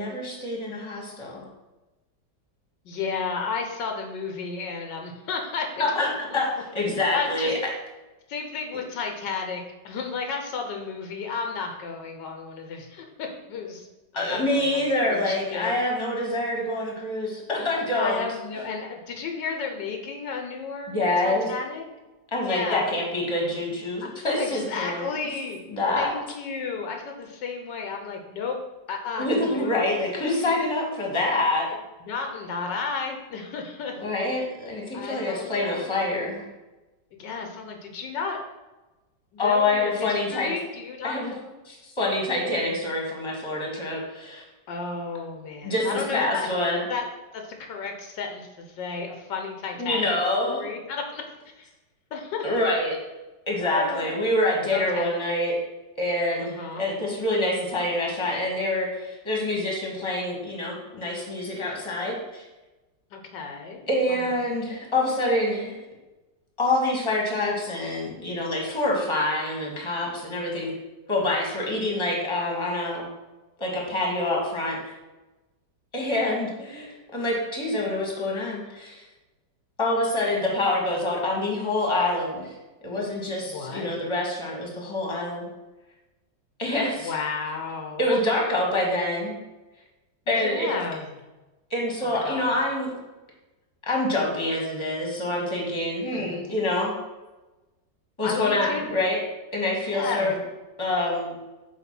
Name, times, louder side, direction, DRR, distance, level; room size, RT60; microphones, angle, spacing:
voice 1, 0.0-1.5 5.8-6.5 6.7-7.6 8.7-8.8 14.1-18.2 20.9-21.5 22.3-25.1 25.7-26.1 29.2-31.7 33.9-36.4 39.4-40.5 41.0-41.3 41.6-44.4 45.6-46.8 49.8-50.6 52.4-53.0 53.5-55.5 56.0-62.4 63.9-65.8 66.6-70.7 71.1-73.0 73.6-74.8 75.9-79.0 79.8-82.6 82.8-85.5 86.6-87.1 88.0-89.4 90.3-90.7 91.7-92.9 93.9-96.9 98.2-99.2 99.5-100.4 100.8-101.3, left 2 dB, 15° left, -2 dB, 1.6 m, -26 dB
voice 2, 2.8-6.4 7.1-7.6 8.3-13.9 14.1-15.7 17.9-21.8 22.3-22.9 24.0-24.1 24.4-25.6 26.0-28.6 28.9-29.8 30.2-30.6 32.1-33.9 34.9-36.0 37.1-38.4 39.3-41.5 44.7-47.0 47.3-50.2 50.4-51.7 52.1-52.4 53.6-54.2 54.7-55.1 56.4-56.9 63.1-63.8 83.5-83.9 87.0-88.5 90.3-91.0 92.1-92.5 96.1-96.5 98.2-98.9 99.9-100.3, left 5 dB, 80° left, 3 dB, 1.5 m, -33 dB
7.3 x 3.1 x 5.9 m, 1.1 s
omnidirectional pair, 1.9 m